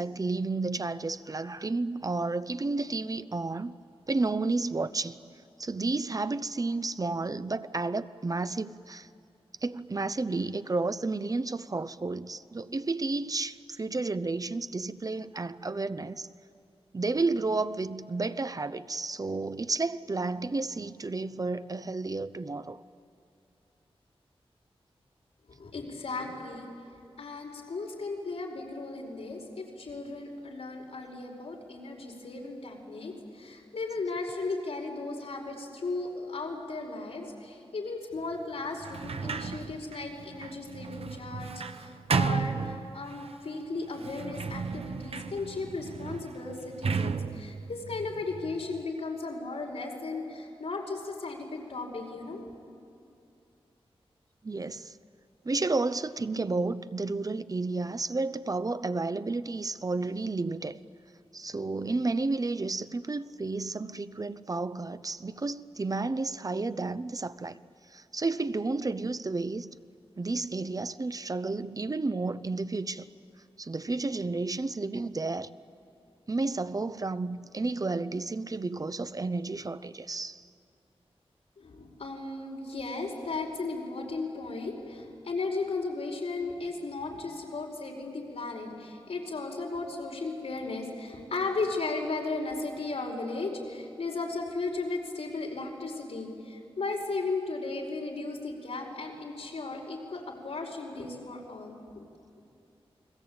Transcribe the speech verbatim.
like leaving the chargers plugged in or keeping the T V on when no one is watching. So these habits seem small but add up massive ec- massively across the millions of households. So if we teach future generations discipline and awareness, they will grow up with better habits. So it's like planting a seed today for a healthier tomorrow. Exactly. And schools can play a big role in this. If children learn early about energy saving techniques, they will naturally carry those habits throughout their lives. Even small classroom initiatives like energy saving charts or um, weekly awareness activities can shape responsible citizens. This kind of education becomes a moral lesson, not just a scientific topic, you know. Yes. We should also think about the rural areas where the power availability is already limited. So, in many villages, the people face some frequent power cuts because demand is higher than the supply. So, if we don't reduce the waste, these areas will struggle even more in the future. So, the future generations living there may suffer from inequality simply because of energy shortages. Um, yes, that's an important point. Energy conservation is not just about saving the planet, it's also about social fairness. Every child, whether in a city or village, deserves a future with stable electricity. By saving today, we reduce the gap and ensure equal opportunities for all.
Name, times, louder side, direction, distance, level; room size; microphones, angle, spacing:
voice 1, 0.0-3.7 4.1-5.2 5.6-9.1 9.6-16.3 16.9-22.8 54.4-55.0 55.4-60.8 61.3-67.6 67.9-69.8 70.2-73.1 73.6-75.5 76.3-80.4, right 3 dB, 35° right, 0.7 m, -31 dB
voice 2, 25.6-26.7 27.2-52.5 81.6-102.0, left 3 dB, 90° left, 5.1 m, -36 dB
Sliding door, 38.8-43.3 43.9-48.8, right 5 dB, 70° right, 0.9 m, -34 dB
29.0 x 21.5 x 8.8 m
wide cardioid pair, 95°, 10 cm